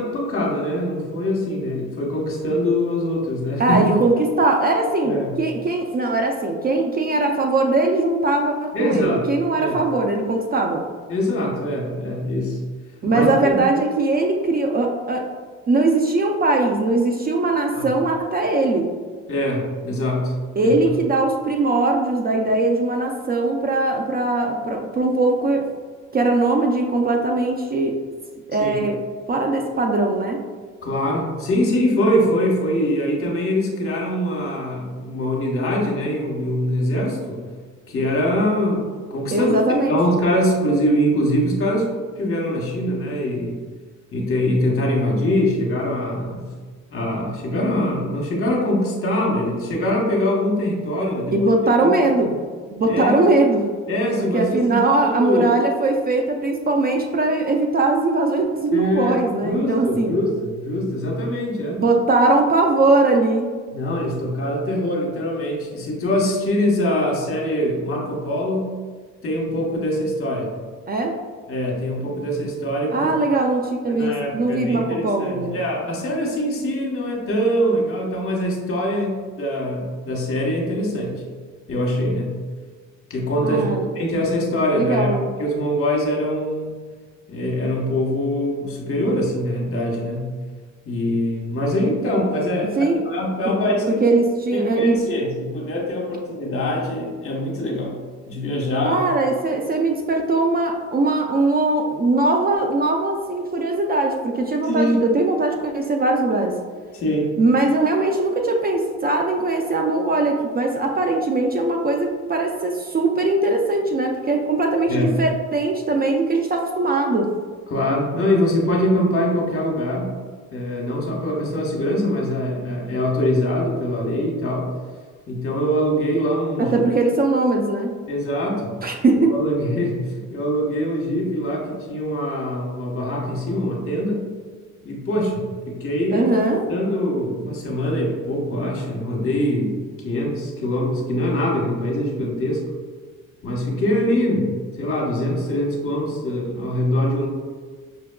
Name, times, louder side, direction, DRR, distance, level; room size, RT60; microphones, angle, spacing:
voice 1, 0.0-3.8 5.0-5.3 8.7-9.3 9.6-9.8 11.1-12.6 13.1-13.5 17.7-17.9 19.3-20.3 20.6-20.8 28.6-28.8 30.8-37.4 37.9-39.5 39.9-41.9 42.2-43.6 44.1-46.5 46.9-51.5 51.8-51.9 52.9-53.2 53.9-55.5 58.7-61.9 63.7-68.7 69.2-70.5 71.5-73.1 73.9-81.2 81.7-82.4 83.1-83.7 83.9-85.1 85.4-86.8 87.3-90.3 90.8-94.0 94.5-97.9 98.3-99.1 104.7-105.0 106.9-107.4 114.9-115.2 117.7-120.1 120.5-124.7 125.3-126.8 128.1-128.8 129.3-134.3 134.8-136.3 136.7-139.8 140.0-142.7 143.4-147.3, equal, 45° left, -2 dB, 1.0 m, -23 dB
voice 2, 3.6-10.8 13.0-15.2 15.7-18.9 20.6-25.6 26.1-27.9 28.5-29.0 29.3-30.4 39.3-39.9 51.3-52.4 52.7-53.6 54.3-60.2 61.7-63.5 70.9-71.1 72.9-75.6 83.4-83.9 84.7-85.3 92.8-93.0 93.5-93.6 93.9-95.0 98.8-106.5 107.4-117.3 126.6-127.9 128.8-129.3 136.1-136.6, right 2 dB, 30° right, 2 dB, 0.4 m, -20 dB
5.7 x 2.2 x 2.2 m, 1.5 s
cardioid pair, 90°, 30 cm